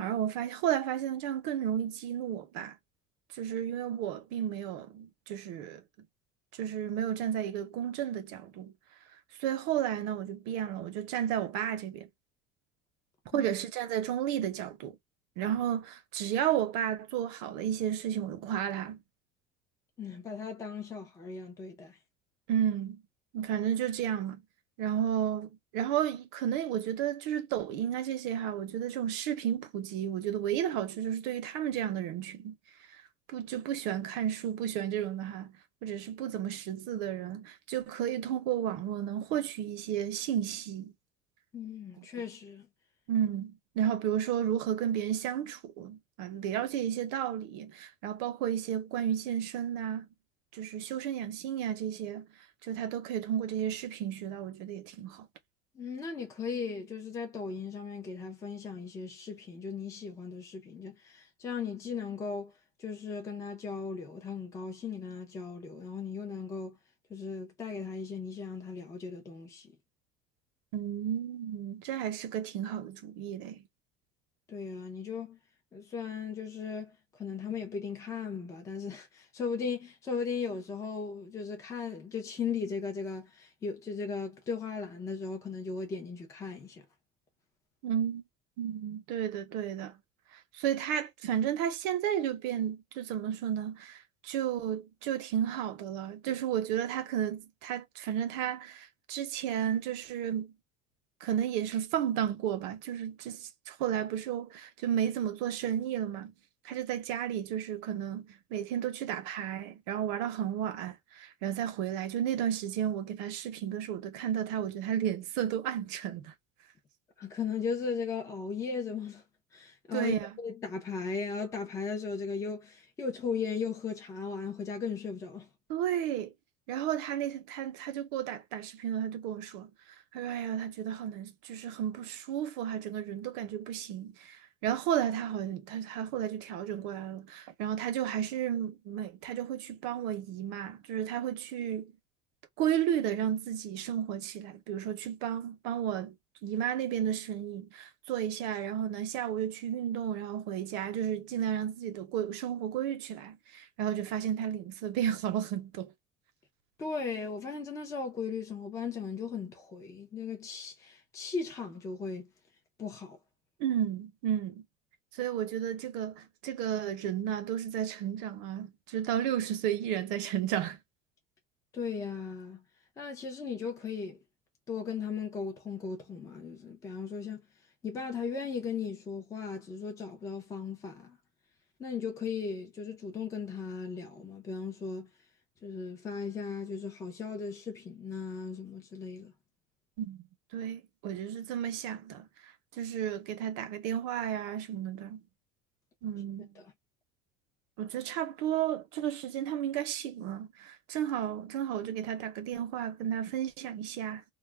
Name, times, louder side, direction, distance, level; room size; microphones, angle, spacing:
voice 1, 0.0-2.8 3.3-5.8 6.6-8.7 9.4-12.1 13.3-15.0 15.4-19.0 22.5-23.0 23.3-24.4 24.8-32.6 33.3-35.6 35.8-40.9 42.0-42.1 43.1-50.1 50.5-52.3 52.6-55.3 70.7-73.6 87.8-88.2 88.6-90.0 90.5-100.5 101.2-106.3 106.6-116.3 119.9-120.3 125.7-126.3 126.7-129.7 130.1-141.9 142.6-146.2 146.4-155.9 163.6-164.6 165.1-170.8 190.0-190.2 190.5-192.3 192.7-195.2 196.0-196.5 197.8-204.2, right 10 dB, 65° right, 0.7 m, -33 dB
voice 2, 20.0-22.0 41.5-42.7 55.8-62.5 62.8-66.8 67.1-69.7 74.5-75.4 75.7-76.9 77.2-86.8 117.2-119.2 119.5-125.5 156.8-162.3 162.8-163.2 171.7-172.6 173.0-174.2 174.7-177.4 177.8-181.2 181.8-185.1 185.6-189.3 196.6-196.7, left 5 dB, 15° left, 0.5 m, -37 dB
2.2 x 2.1 x 3.2 m
cardioid pair, 170°, 19 cm